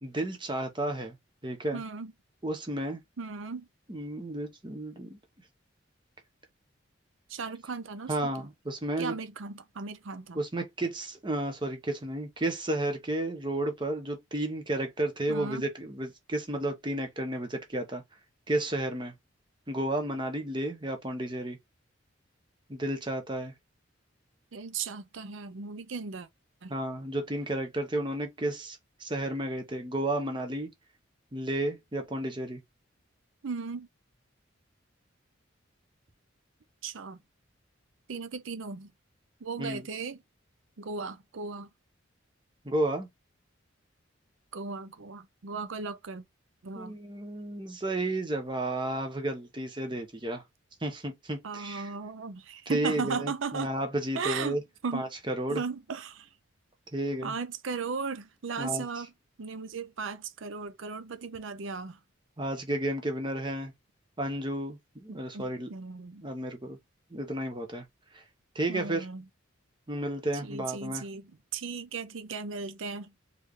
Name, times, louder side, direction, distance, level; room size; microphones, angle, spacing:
voice 1, 0.0-1.1 1.4-1.8 2.4-3.0 3.9-5.2 8.1-9.1 10.3-18.0 18.5-19.1 19.7-21.6 22.7-23.5 26.7-30.7 31.3-32.6 39.6-39.9 42.6-43.1 46.7-50.4 50.8-51.9 52.7-54.6 54.9-55.6 56.9-57.3 58.6-58.8 62.4-63.7 64.2-65.7 66.2-66.8 67.1-67.8 68.1-68.2 68.5-69.1 69.9-71.0, right 1 dB, 25° right, 1.0 m, -32 dB
voice 2, 1.7-2.1 3.2-3.7 7.3-8.5 9.0-10.4 15.3-15.7 24.5-26.3 26.6-26.7 33.4-33.9 36.8-37.2 38.1-38.9 39.4-40.2 40.8-41.7 44.5-46.2 46.6-47.0 51.4-53.7 54.1-55.1 55.5-56.3 57.2-59.1 59.4-62.0 65.1-66.2 68.7-69.2 70.4-73.1, right 5 dB, 75° right, 0.6 m, -36 dB
4.4 x 3.4 x 3.1 m
head